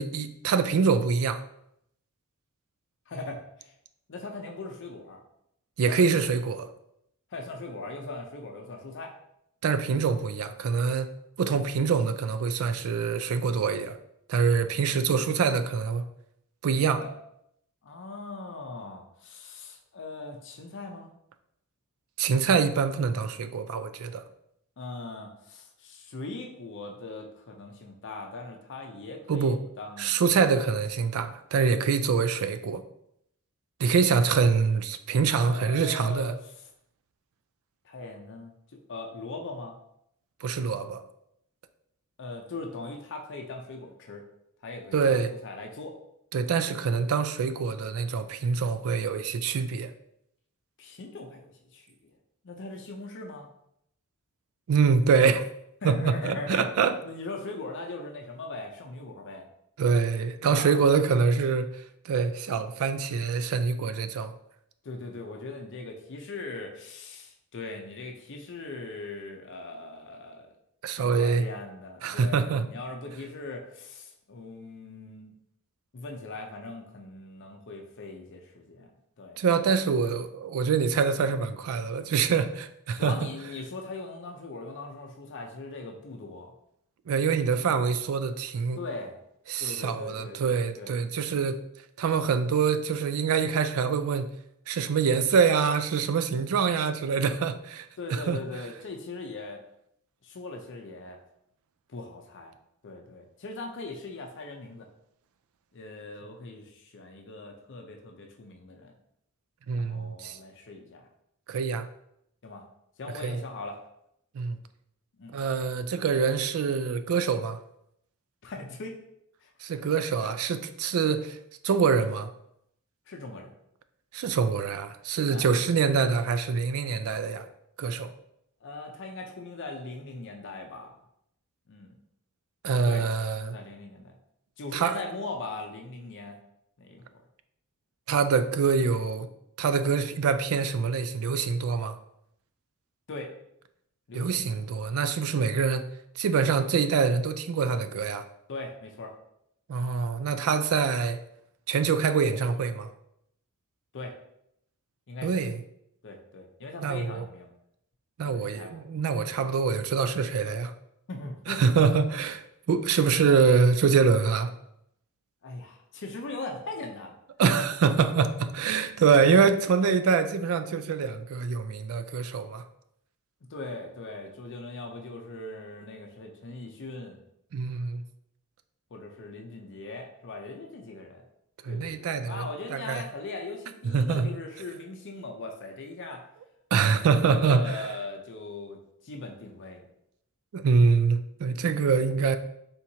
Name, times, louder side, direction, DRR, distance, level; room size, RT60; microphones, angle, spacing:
voice 1, 0.0-1.4 5.8-6.7 9.6-14.0 14.3-16.0 16.6-17.0 22.2-24.2 29.3-29.6 30.0-32.8 33.8-36.4 40.4-41.0 44.9-45.3 46.3-49.9 54.7-55.4 55.8-56.9 59.8-64.3 70.8-71.5 72.0-72.7 79.4-83.1 87.1-88.8 89.5-91.6 92.0-94.3 94.7-97.9 98.1-98.4 109.7-110.4 111.5-111.9 113.1-113.4 114.3-114.6 115.3-117.6 119.6-121.4 121.6-122.3 124.1-127.5 127.8-128.1 132.6-133.6 134.7-135.0 138.1-139.3 139.6-142.0 144.1-145.9 146.2-148.2 149.7-151.2 151.7-152.9 155.2-155.6 156.8-157.3 158.2-160.7 161.5-164.5 167.4-172.6 177.5-178.0 181.6-183.0 183.9-184.3 186.7-187.9 190.5-192.4, right 5 dB, 65° right, 11 dB, 0.3 m, -25 dB
voice 2, 3.1-3.7 4.1-5.2 5.9-6.3 7.3-9.1 17.0-17.1 17.8-21.1 24.8-30.1 35.4-36.3 37.8-39.8 42.2-44.3 44.6-46.0 50.8-52.1 52.4-53.5 55.8-56.7 57.0-59.4 60.4-60.8 64.8-70.5 70.9-75.3 75.9-78.9 79.2-79.4 83.0-86.5 88.8-89.2 89.6-90.9 91.3-91.4 98.0-99.6 100.2-101.2 101.9-102.5 102.8-104.9 105.7-108.9 109.7-111.1 112.4-112.6 113.0-113.8 115.2-115.3 118.4-119.0 119.4-119.8 120.2-120.3 123.1-123.5 125.3-125.5 128.6-130.9 131.7-131.9 132.9-133.1 133.4-134.1 134.6-136.4 136.8-137.0 143.1-143.3 144.1-144.6 145.3-145.5 148.5-149.1 153.9-154.2 155.1-155.4 156.0-157.5 158.2-158.8 161.1-161.7 165.4-167.2 173.5-177.2 178.9-181.2 181.7-186.2 186.9-188.8 189.0-189.9 191.8-192.1, left 2 dB, 55° left, 3 dB, 0.6 m, -40 dB
4.4 x 3.6 x 2.7 m, 0.75 s
head